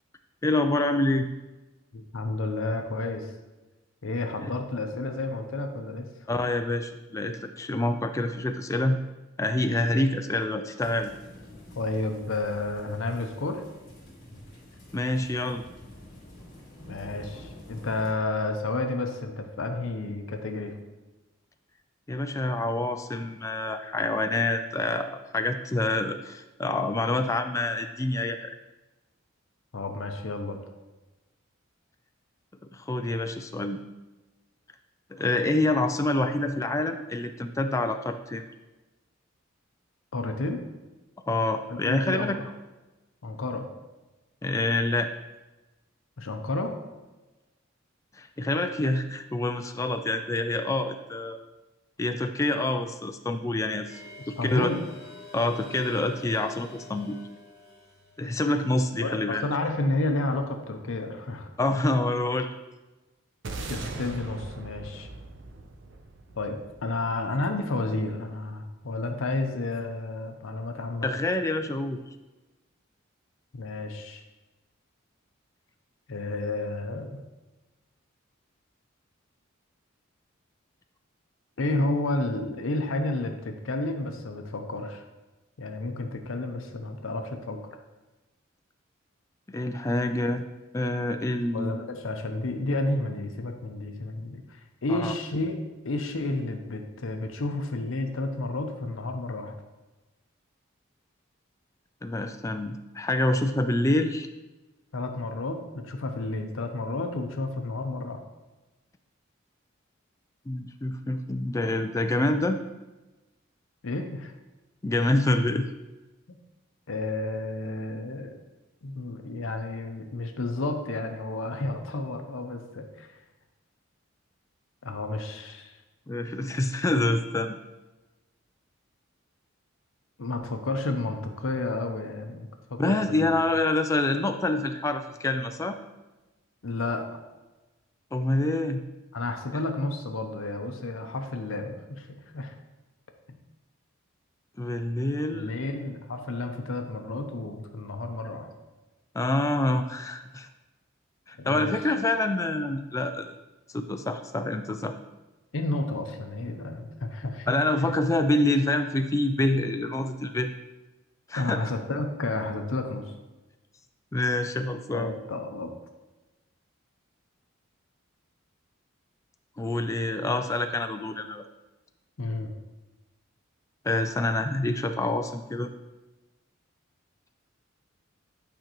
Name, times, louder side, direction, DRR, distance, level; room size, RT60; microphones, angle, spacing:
voice 1, 0.4-1.3 4.4-4.5 6.3-9.0 9.4-11.1 14.9-15.6 22.1-28.5 32.7-33.8 35.1-38.5 41.3-42.4 44.4-45.1 48.2-51.4 52.0-54.0 54.3-54.7 55.3-57.2 58.2-59.4 61.6-62.5 71.0-72.0 89.5-90.4 90.7-91.7 94.9-95.1 102.0-104.3 110.5-112.6 114.8-115.7 126.1-127.6 132.8-135.8 138.1-138.8 144.6-145.5 149.1-150.5 151.3-153.3 153.7-154.9 157.5-160.5 161.3-161.6 164.1-165.1 169.6-171.4 173.8-175.7, left 2 dB, 15° left, 7 dB, 0.3 m, -27 dB
voice 2, 1.9-3.3 4.0-6.1 11.8-13.6 16.9-20.7 29.7-30.6 40.1-40.6 41.7-42.4 43.2-43.7 46.2-46.7 54.4-54.8 59.0-61.5 63.7-65.1 66.4-71.1 73.5-74.2 76.1-77.2 81.6-85.0 85.6-87.7 91.5-95.6 95.8-99.5 104.9-108.2 113.8-114.3 116.9-118.3 118.8-123.1 124.8-125.7 130.2-133.3 136.6-137.0 139.1-142.1 142.3-142.5 145.3-148.5 151.4-151.7 155.5-157.5 157.9-158.0 161.4-163.0 164.9-165.7 172.2-172.5, left 2 dB, 75° left, 5 dB, 0.6 m, -31 dB
sound 1, 10.8-18.1, left 1 dB, 35° left, 2.2 m, -48 dB
sound 2, 53.9-60.8, left 2 dB, 35° right, 1.8 m, -49 dB
sound 3, 63.4-67.9, right 2 dB, 60° right, 0.6 m, -40 dB
9.0 x 5.1 x 3.0 m, 1.1 s
head